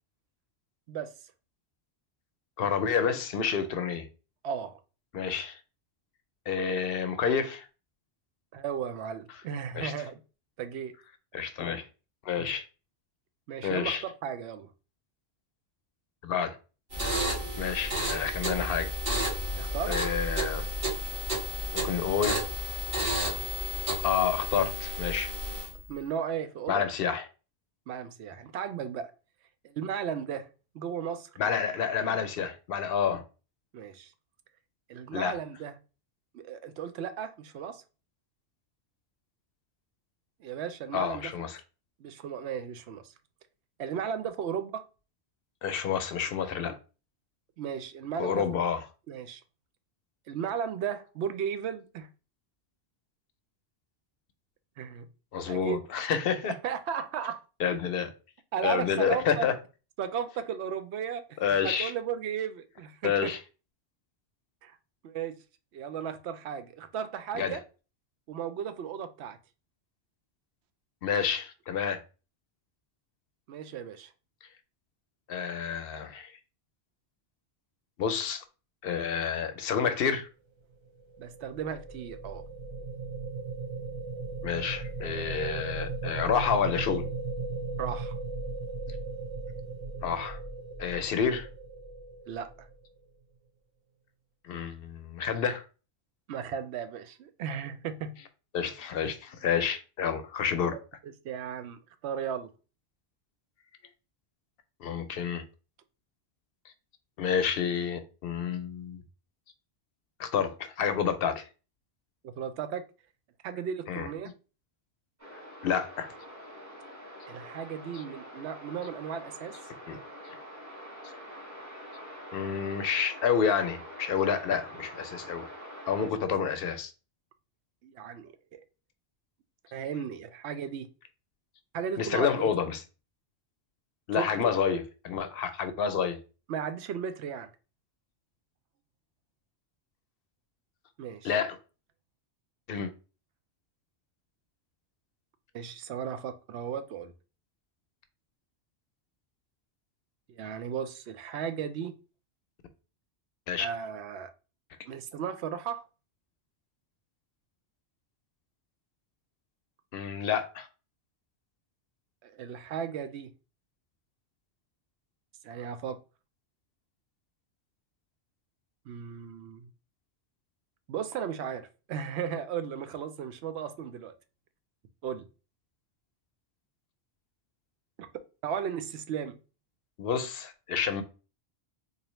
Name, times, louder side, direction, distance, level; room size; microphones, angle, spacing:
voice 1, 2.6-4.0 5.1-5.6 6.5-7.7 9.7-9.9 11.3-11.9 12.3-12.6 13.6-14.0 16.2-16.6 17.6-18.9 19.9-20.7 21.7-22.4 24.0-25.3 26.7-27.2 31.4-33.2 35.1-35.4 40.9-41.6 45.6-46.8 48.2-48.8 55.3-56.5 57.6-58.1 58.6-59.5 61.4-61.9 63.0-63.4 67.3-67.6 71.0-72.0 75.3-76.3 78.0-78.4 78.8-80.3 84.4-87.1 90.0-90.4 90.8-91.5 94.4-95.6 98.5-100.8 104.8-105.4 107.2-109.0 110.2-111.5 113.9-114.1 115.6-116.1 119.9-120.0 122.3-125.5 125.9-126.9 132.0-132.8 134.1-136.2 141.2-141.6 142.7-142.9 153.5-153.7 159.9-160.7 180.0-181.0, left 7 dB, 65° left, 0.7 m, -29 dB
voice 2, 4.4-4.8 8.5-10.2 10.6-10.9 13.5-14.7 19.6-20.0 25.9-26.8 27.9-29.1 29.6-30.5 30.7-31.3 33.7-34.1 34.9-35.7 36.3-37.8 40.4-41.3 42.0-43.1 43.8-44.9 47.6-48.4 49.1-49.4 50.3-52.1 54.8-55.1 55.5-55.8 56.4-57.4 58.5-59.5 60.0-63.3 64.6-64.8 65.0-65.4 65.7-67.6 68.3-69.4 73.5-74.1 81.2-82.4 87.8-88.2 92.3-92.7 96.3-98.2 101.0-102.5 112.2-112.8 113.4-114.3 117.3-119.5 127.8-128.6 129.7-130.9 131.7-132.5 134.1-134.3 136.5-137.5 141.0-141.4 145.5-147.1 150.3-151.9 153.6-154.3 154.9-155.8 162.2-163.3 165.4-166.0 168.9-169.7 170.9-174.1 175.0-175.3 178.0-178.1 178.4-179.4, right 8 dB, 80° right, 0.8 m, -35 dB
sound 1, 16.9-25.8, equal, 65° right, 1.8 m, -32 dB
sound 2, 80.9-93.0, right 4 dB, 40° right, 0.4 m, -37 dB
sound 3, 115.2-126.1, equal, 15° right, 1.5 m, -45 dB
4.0 x 2.7 x 3.0 m
omnidirectional pair, 1.1 m